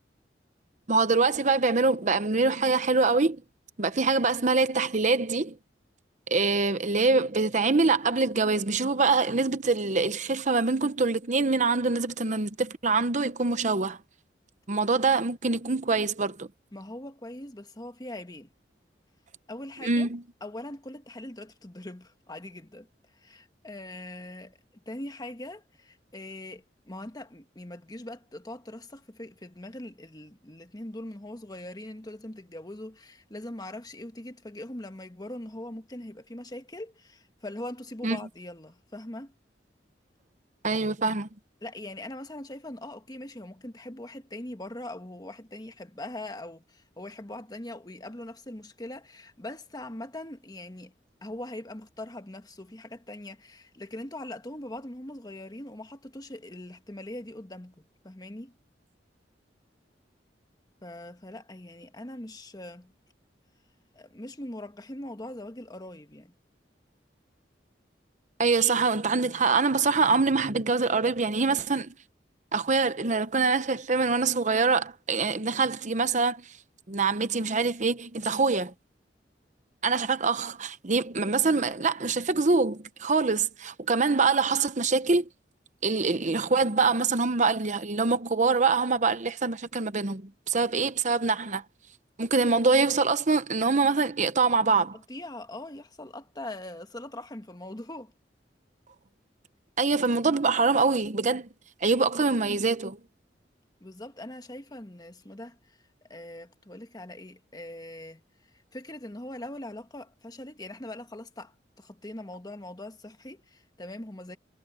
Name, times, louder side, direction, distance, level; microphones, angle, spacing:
voice 1, 0.9-3.4 3.8-5.5 6.3-14.0 14.7-16.5 19.8-20.2 38.0-38.2 40.6-41.3 68.4-71.9 72.5-76.4 76.9-78.7 79.8-85.3 85.8-91.6 92.2-95.0 99.8-101.5 101.8-103.0, right 4 dB, 45° right, 0.9 m, -24 dB
voice 2, 16.7-18.5 19.5-20.1 20.4-22.9 23.2-39.3 41.6-50.9 51.2-58.5 60.8-62.9 63.9-66.3 94.9-98.1 103.8-105.8 106.1-108.2 108.7-114.4, left 1 dB, 20° left, 1.5 m, -41 dB
head